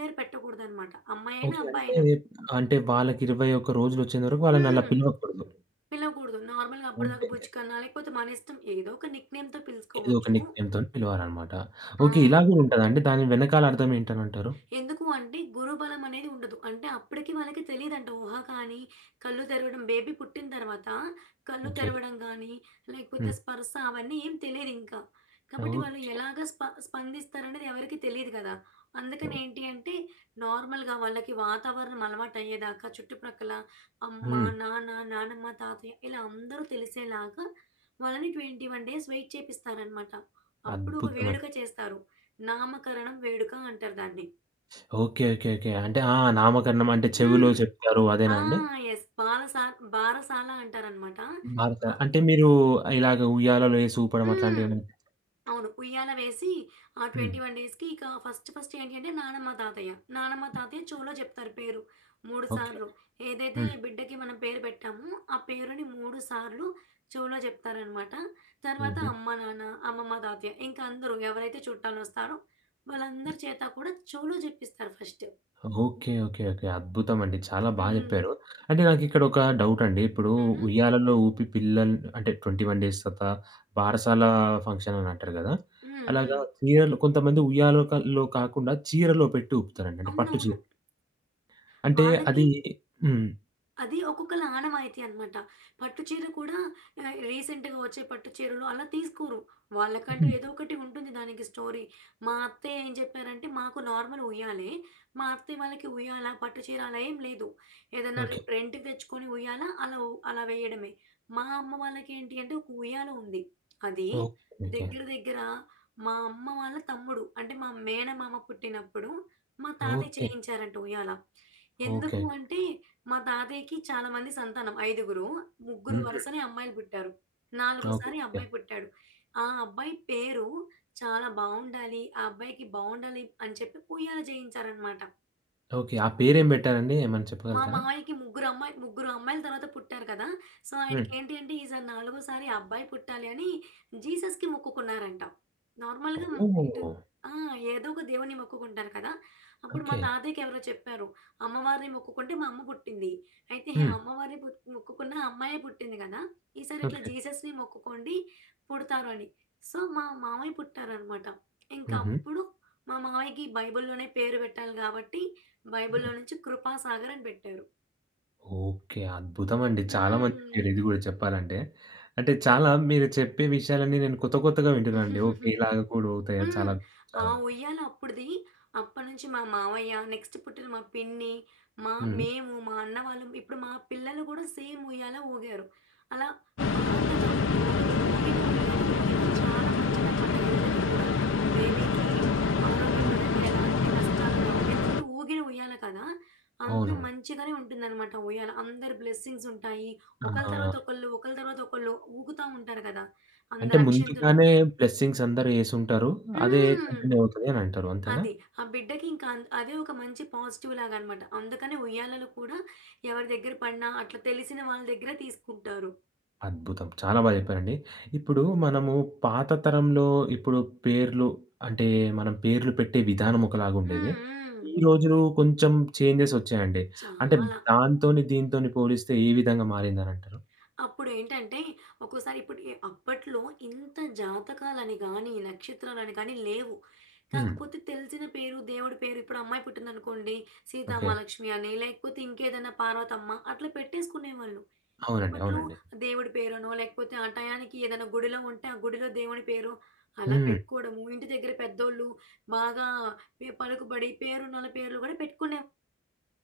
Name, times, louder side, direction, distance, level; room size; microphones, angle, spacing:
voice 1, 0.0-2.0 4.5-5.0 5.9-10.5 12.0-12.5 14.7-25.1 25.5-37.5 38.0-40.2 40.6-42.0 42.4-44.3 47.2-47.6 48.3-51.5 51.8-52.0 54.2-54.9 55.5-61.8 62.2-62.9 63.2-66.8 67.1-68.3 68.6-72.4 72.9-75.3 77.8-78.3 80.4-80.7 85.8-86.4 90.0-90.6 91.9-92.5 93.8-110.9 111.3-113.5 113.8-114.3 114.7-115.7 116.0-119.2 119.6-121.2 121.5-122.8 123.0-127.1 127.5-128.9 129.3-130.7 131.0-135.1 137.5-145.3 145.8-146.4 146.7-146.9 147.2-153.2 153.5-159.3 159.7-161.4 161.7-162.5 162.9-165.3 165.6-167.6 169.9-170.7 174.9-175.5 176.4-178.4 178.7-181.4 181.8-185.7 186.1-186.4 186.7-187.4 187.6-203.1 203.5-204.4 206.3-207.1 208.0-216.0 223.9-224.8 227.0-227.6 230.8-244.6 245.3-249.8 250.2-255.6, right 3 dB, 85° right, 1.7 m, -34 dB
voice 2, 1.4-5.5 7.0-7.1 10.0-14.6 23.2-23.3 25.6-25.8 34.2-34.5 40.7-41.3 44.7-48.6 51.4-54.8 57.1-57.3 62.5-62.6 63.6-63.7 68.8-68.9 75.6-78.4 78.7-85.6 86.1-90.5 91.8-92.7 93.0-93.3 100.2-100.3 108.2-108.3 114.1-114.3 114.6-114.9 119.8-120.3 121.9-122.2 125.9-126.2 127.8-128.0 128.3-128.4 135.7-137.8 140.9-141.1 146.3-147.0 149.7-150.1 153.7-153.9 156.8-156.9 161.9-162.2 168.5-176.8 177.1-177.3 182.0-182.3 191.8-191.9 192.9-193.1 196.6-197.0 200.2-200.7 203.6-208.3 216.4-224.2 224.6-230.2 237.3-237.6 241.0-241.1 245.0-245.7 250.3-250.6, right 1 dB, 20° right, 0.7 m, -24 dB
sound 1, 186.6-195.0, left 4 dB, 70° left, 0.6 m, -26 dB
7.4 x 2.5 x 5.8 m
head